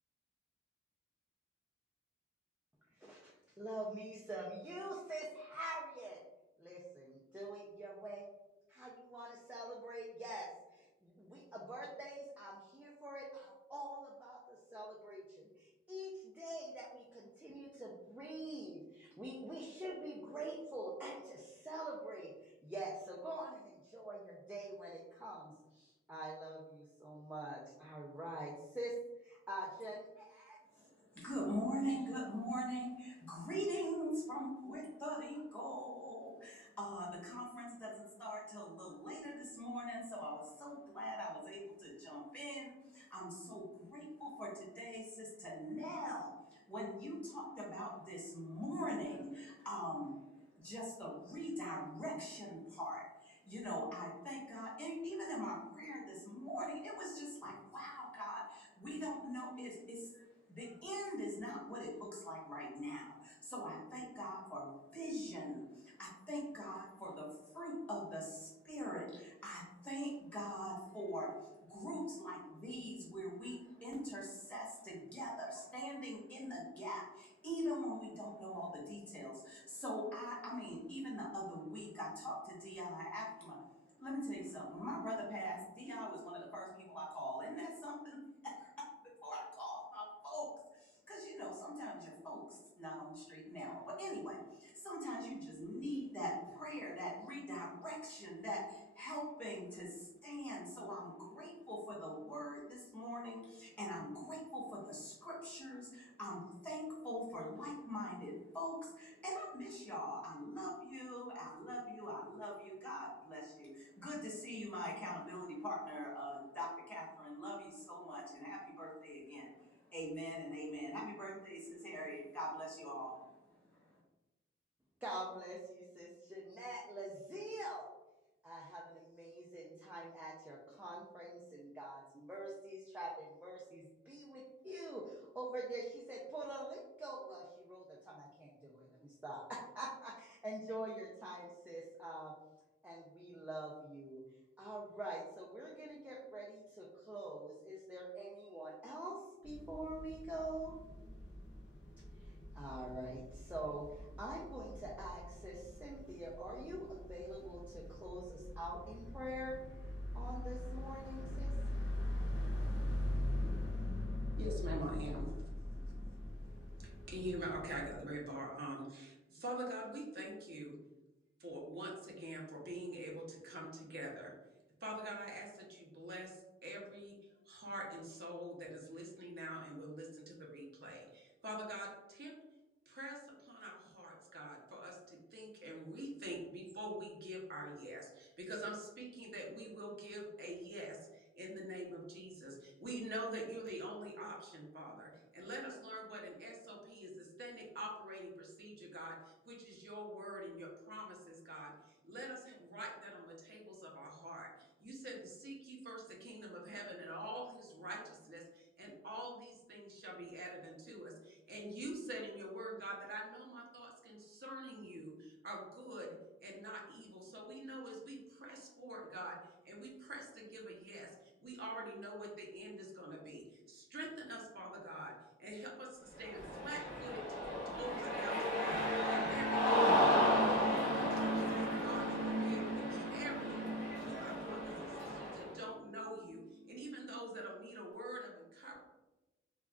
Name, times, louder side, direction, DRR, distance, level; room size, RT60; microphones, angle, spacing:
voice 1, 3.0-6.2 6.6-8.2 8.7-28.9 29.2-30.6 125.0-127.9 128.4-142.3 142.8-144.2 144.6-149.2 149.4-150.8 152.2-159.5 160.1-161.5, right 1 dB, 10° right, -5 dB, 0.3 m, -46 dB
voice 2, 30.7-50.3 50.6-83.6 84.0-88.2 88.4-88.8 89.2-90.5 90.8-123.2 123.6-123.8, equal, 10° left, -6 dB, 0.8 m, -44 dB
sound 1, 149.4-168.0, left 1 dB, 90° left, 0.5 m, -42 dB
voice 3, 164.4-165.3 166.8-170.8 171.4-174.3 174.8-177.2 177.5-182.3 182.9-216.2 216.4-219.4 219.6-221.1 221.4-225.1 225.4-230.3 230.7-233.6 234.0-236.4 236.7-238.7, right 1 dB, 55° right, -1 dB, 0.6 m, -46 dB
Cheering, 226.3-235.5, left 1 dB, 40° left, 0.7 m, -34 dB
sound 2, 227.9-236.5, right 1 dB, 25° right, 0.8 m, -41 dB
3.6 x 2.2 x 2.2 m, 1.0 s
head